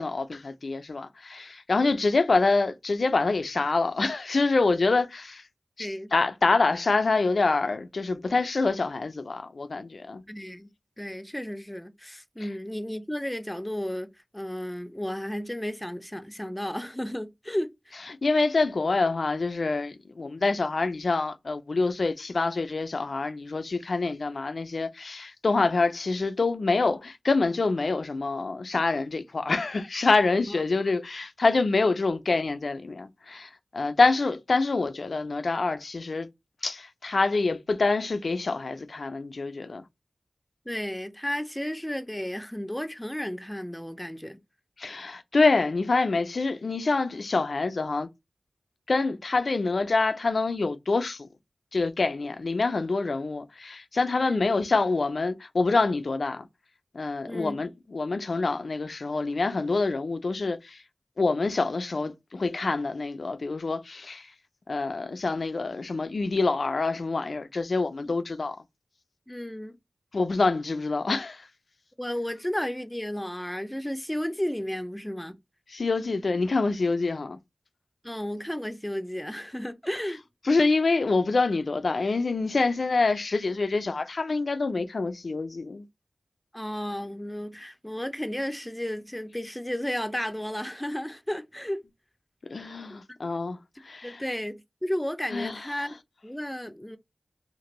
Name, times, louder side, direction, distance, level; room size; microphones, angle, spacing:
voice 1, 0.0-5.4 5.8-10.2 18.2-36.3 36.6-39.8 44.8-48.1 48.9-51.3 51.7-56.5 56.9-60.8 61.2-64.3 64.7-68.6 70.1-71.5 75.7-77.4 80.5-85.9 92.5-93.6 93.8-94.2 95.3-95.6, left 3 dB, 75° left, 0.4 m, -26 dB
voice 2, 5.8-6.1 10.3-10.7 11.0-17.9 30.5-30.6 40.7-44.4 54.2-54.5 57.3-57.6 69.3-69.8 72.0-75.4 78.0-80.2 86.5-91.8 94.0-96.0 96.2-97.0, equal, 10° left, 0.4 m, -33 dB
2.8 x 2.5 x 3.0 m
wide cardioid pair, 50°, 0 cm